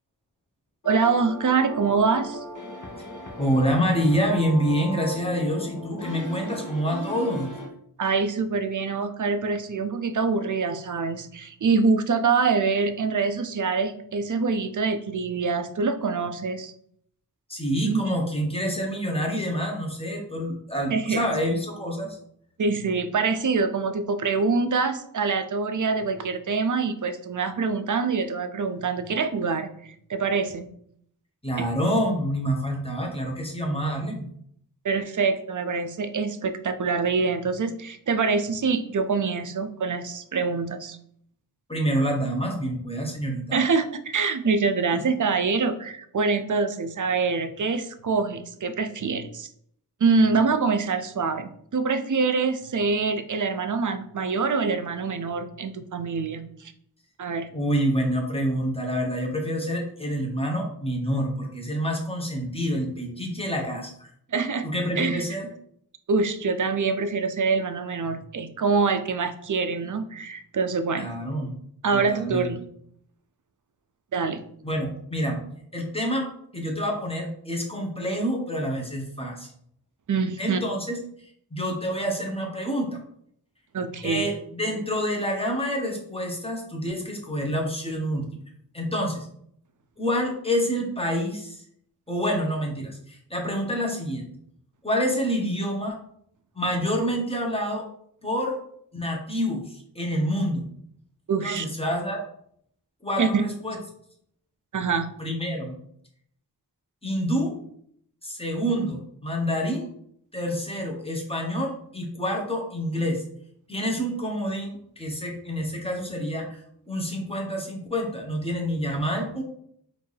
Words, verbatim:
Hola Oscar, ¿cómo vas? Hola María, bien, bien, gracias a Dios. ¿Y tú qué me cuentas? ¿Cómo va todo? Ay, súper bien Oscar, pero estoy un poquito aburrida, ¿sabes? Y justo acabo de ver en redes sociales ese jueguito de trivias, ¿tú los conoces? Sí, como quién quiere ser millonario y demás, no sé, tú, ah, tú sabes, he visto cosas. Sí, sí, parecido, como tipo preguntas aleatorias de cualquier tema y pues tú me vas preguntando y yo te voy preguntando, ¿quieres jugar? ¿Te parece? Claro, ni más faltaba, claro que sí, vamos a darle. Perfecto, me parece espectacular la idea. Entonces, ¿te parece si yo comienzo con las preguntas? Primero las damas, bien pueda, señorita. Muchas gracias, caballero. Bueno, entonces, a ver, ¿qué escoges? ¿Qué prefieres? Mm, vamos a comenzar suave. ¿Tú prefieres ser el hermano ma- mayor o el hermano menor en tu familia? A ver. Uy, buena pregunta. La verdad, yo prefiero ser el hermano menor porque es el más consentido, el pechiche de la casa. ¿Tú qué prefieres ser? Ush, yo también prefiero ser el hermano menor. Es como el que más quieren, ¿no? Entonces, bueno, Claro, ahora tu turno. totalmente. Dale. Bueno, mira, el tema que yo te voy a poner es complejo, pero a la vez es fácil. Ujú. Entonces, yo te voy a hacer una pregunta. Ok. Eh, dentro de la gama de respuestas, tú tienes que escoger la opción múltiple. Entonces, ¿cuál es el país? O bueno, no mentiras. La pregunta es la siguiente. ¿Cuál es el idioma mayormente hablado por nativos en el mundo? Ush. Entonces, te vas a dar cuatro respuestas. Ajá. Primero, hindú. Segundo, mandarín. Tercero, español. Y cuarto, inglés. Tienes un comodín que se- en este caso sería un cincuenta-cincuenta. No tienes ni llamada al punto.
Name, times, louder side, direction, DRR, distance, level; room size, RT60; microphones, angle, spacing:
sound 1, 0.8-7.7, equal, 50° left, 0.9 m, -37 dB
voice 1, 0.8-2.4 8.0-16.7 17.8-18.0 20.9-21.2 22.6-30.7 31.6-31.7 34.8-41.0 43.5-49.5 50.0-56.7 57.2-57.5 64.3-64.7 65.0-65.4 66.1-71.1 71.8-72.7 74.1-74.4 80.1-80.6 83.7-84.2 101.3-101.7 103.2-103.4 104.7-105.1, right 4 dB, 50° right, 9 dB, 0.5 m, -25 dB
voice 2, 3.4-7.5 17.5-22.2 31.4-34.3 41.7-43.7 44.9-45.2 57.5-64.1 64.6-65.5 71.0-71.6 71.9-72.5 74.6-75.4 75.7-76.3 76.5-79.5 80.4-81.0 81.5-83.0 84.0-88.3 88.7-89.3 90.0-91.6 92.1-94.3 94.8-96.0 96.6-97.9 98.2-98.5 98.9-99.6 99.9-100.7 101.4-102.2 103.0-103.8 105.2-105.8 107.0-107.5 108.2-109.9 110.3-113.2 113.7-116.6 116.9-119.4, equal, 15° left, 0 dB, 1.1 m, -27 dB
4.4 x 2.7 x 3.3 m, 0.67 s
wide cardioid pair, 45°, 40 cm